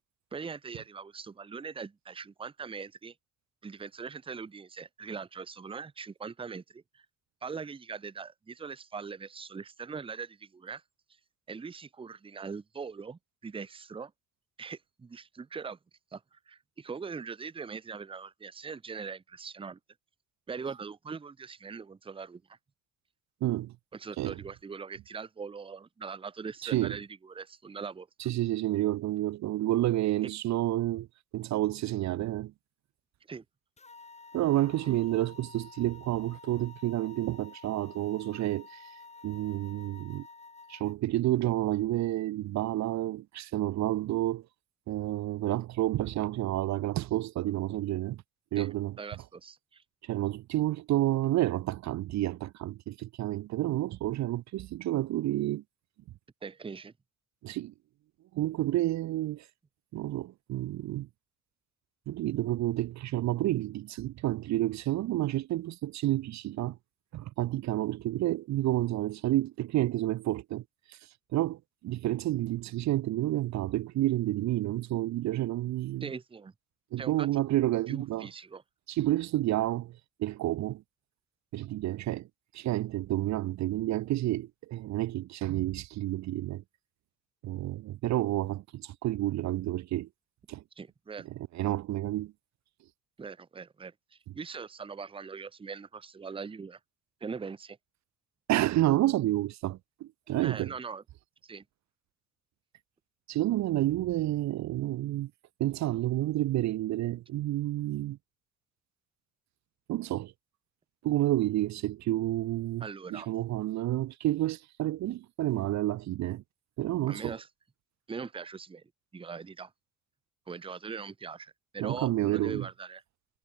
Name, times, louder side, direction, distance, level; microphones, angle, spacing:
voice 1, 0.3-3.1 3.6-7.1 7.4-10.8 11.5-14.1 14.6-15.8 16.1-19.8 20.5-22.6 23.9-28.1 33.3-33.4 34.9-35.0 48.6-49.8 56.4-56.9 76.0-76.5 77.0-77.3 77.9-78.6 90.8-91.3 93.2-96.8 97.2-97.8 100.4-101.0 101.4-101.6 112.8-113.3 117.1-117.5 118.1-118.8 119.1-119.7 120.5-123.0, right 5 dB, 20° right, 0.6 m, -41 dB
voice 2, 23.4-23.7 24.2-24.4 26.6-27.0 28.2-31.1 31.3-32.5 34.3-40.3 40.7-44.5 44.9-48.2 48.5-48.9 50.0-55.6 57.4-57.7 58.3-59.5 59.9-61.1 62.1-66.8 67.1-70.6 70.9-71.0 71.3-76.1 76.9-78.3 78.9-80.8 81.5-82.3 82.5-86.6 87.4-90.1 90.5-90.6 91.5-92.3 98.5-100.7 103.3-105.3 105.6-108.2 109.9-110.3 111.0-112.8 113.1-116.4 116.8-117.3 121.8-122.7, right 15 dB, 65° right, 0.5 m, -30 dB
sound 1, 33.8-41.0, left 4 dB, 20° left, 1.6 m, -51 dB
cardioid pair, 90°, 30 cm